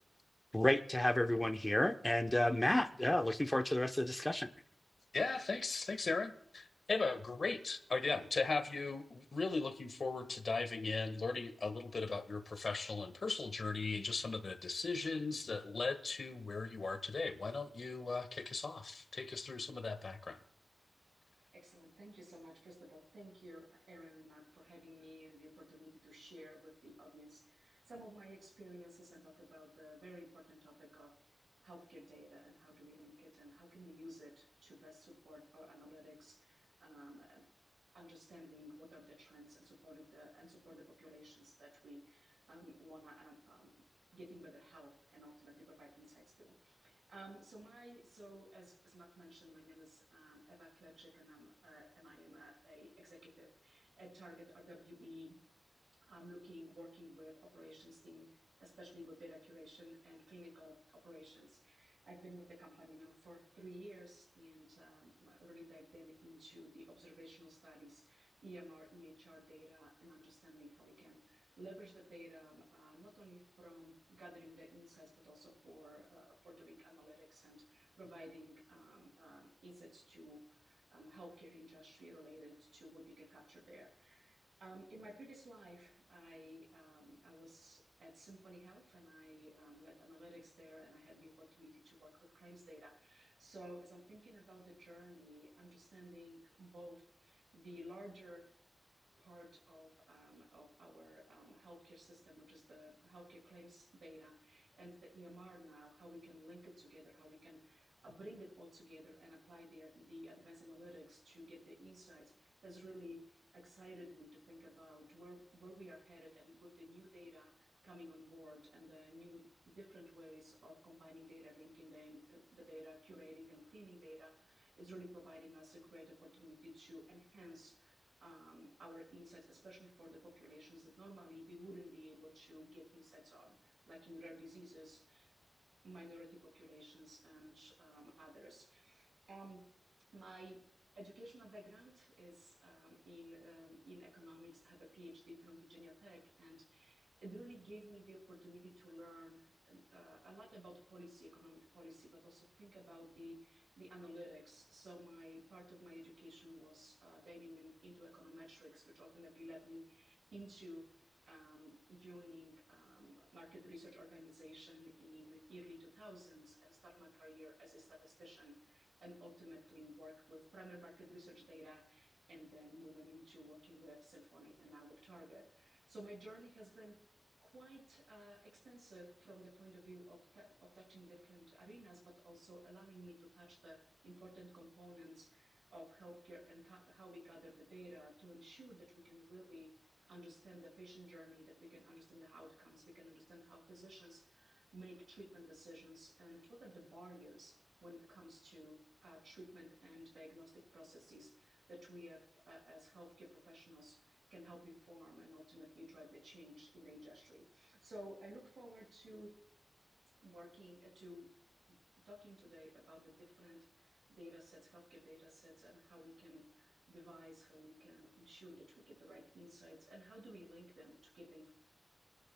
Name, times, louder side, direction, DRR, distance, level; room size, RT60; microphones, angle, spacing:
voice 1, 0.5-4.5, left 1 dB, 15° left, 7 dB, 0.8 m, -31 dB
voice 2, 5.1-20.4, left 3 dB, 60° left, 9 dB, 1.4 m, -38 dB
voice 3, 21.5-31.1 31.6-37.4 37.9-43.7 44.1-55.4 56.0-58.3 58.6-98.5 99.2-113.2 113.5-135.3 135.8-139.6 140.1-140.6 140.9-160.9 161.3-177.0 177.4-183.8 184.0-189.7 190.1-209.3 210.2-211.3 212.1-221.5, equal, 85° right, 0 dB, 5.5 m, -56 dB
26.0 x 11.5 x 2.2 m, 0.65 s
wide cardioid pair, 95°, 0 cm